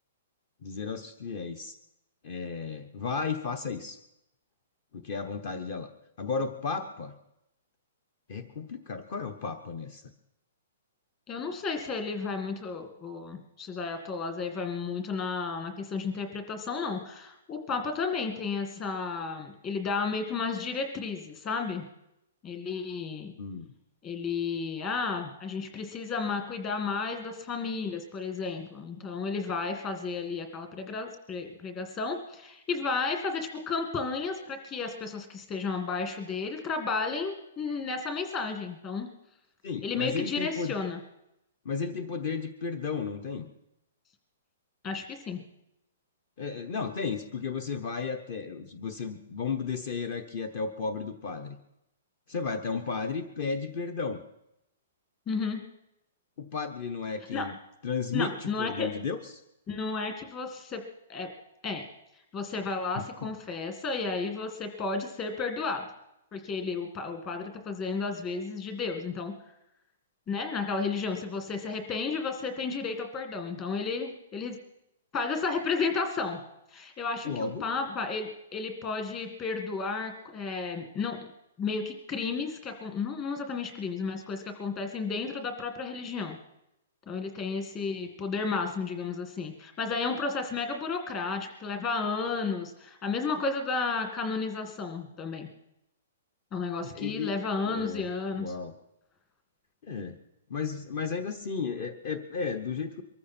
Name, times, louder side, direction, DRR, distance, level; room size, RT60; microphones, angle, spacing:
voice 1, 0.6-1.7 2.2-4.0 4.9-5.9 6.2-7.1 8.3-10.0 23.4-23.7 39.6-40.7 41.6-43.5 46.4-51.6 52.3-54.2 56.4-57.5 57.8-59.3 63.0-63.1 77.2-77.6 96.8-97.3 97.7-98.1 98.4-98.7 99.8-100.2 100.5-103.0, left 5 dB, 35° left, 9 dB, 1.0 m, -34 dB
voice 2, 11.3-21.8 22.4-23.3 24.0-39.1 39.8-41.0 44.8-45.4 55.3-55.6 57.3-57.4 58.1-58.9 59.7-60.8 61.1-61.3 61.6-61.8 62.3-65.9 66.3-69.3 70.3-74.6 75.1-76.4 76.7-81.2 81.6-86.4 87.1-95.5 96.5-98.5, left 4 dB, 20° left, 6 dB, 2.0 m, -32 dB
23.0 x 14.5 x 4.4 m, 0.84 s
hypercardioid pair, 170°, 0 cm